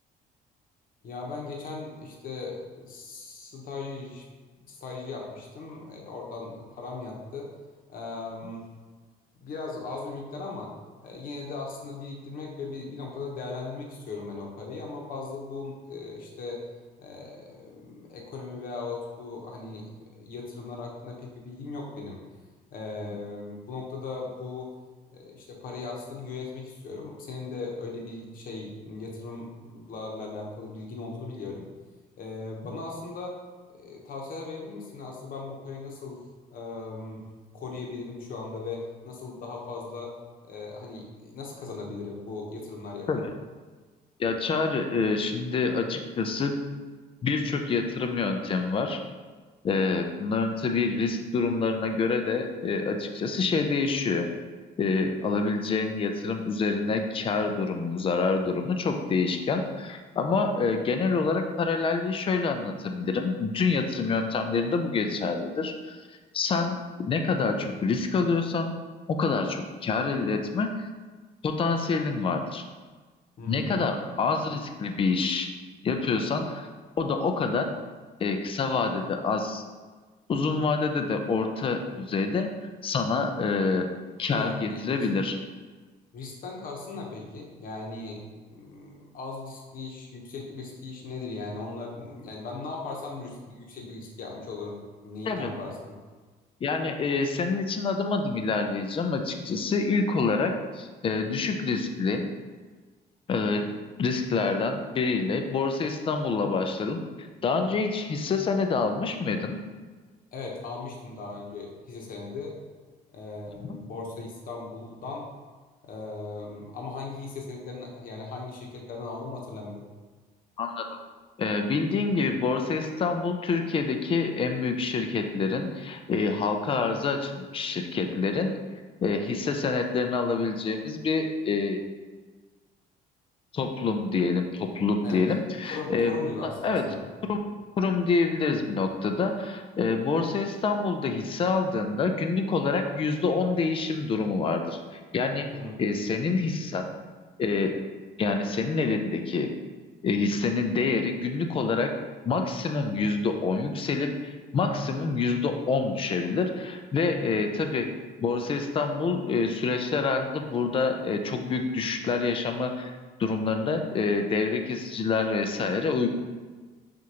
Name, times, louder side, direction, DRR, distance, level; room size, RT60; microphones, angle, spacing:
voice 1, 1.0-4.2 4.7-7.5 7.9-8.7 9.4-10.7 11.0-16.6 17.0-22.2 22.7-24.7 25.1-31.7 32.2-33.4 33.7-36.2 36.5-37.2 37.5-40.1 40.4-43.1 73.4-73.8 84.3-85.1 86.1-95.9 110.3-112.5 113.1-115.3 115.8-119.9 135.0-135.2 135.6-137.0 145.5-145.7, left 3 dB, 55° left, -1 dB, 1.0 m, -38 dB
voice 2, 44.2-46.6 47.2-49.0 49.6-54.3 54.8-66.0 66.3-68.7 69.1-70.9 71.4-72.6 73.5-75.5 75.8-76.7 77.0-77.7 78.2-79.6 80.3-82.5 82.8-83.9 84.2-85.4 95.3-95.5 96.6-102.2 103.3-103.7 104.0-107.0 107.4-109.6 113.7-113.8 120.6-120.9 121.4-128.6 129.0-131.8 133.5-136.3 136.6-136.8 137.3-137.4 137.8-146.9 147.4-147.8 148.2-149.5 150.0-151.9 152.2-157.9 158.2-162.9 163.2-166.1, left 4 dB, 30° left, 5 dB, 0.5 m, -27 dB
6.0 x 2.6 x 2.9 m, 1.4 s
cardioid pair, 110°, 17 cm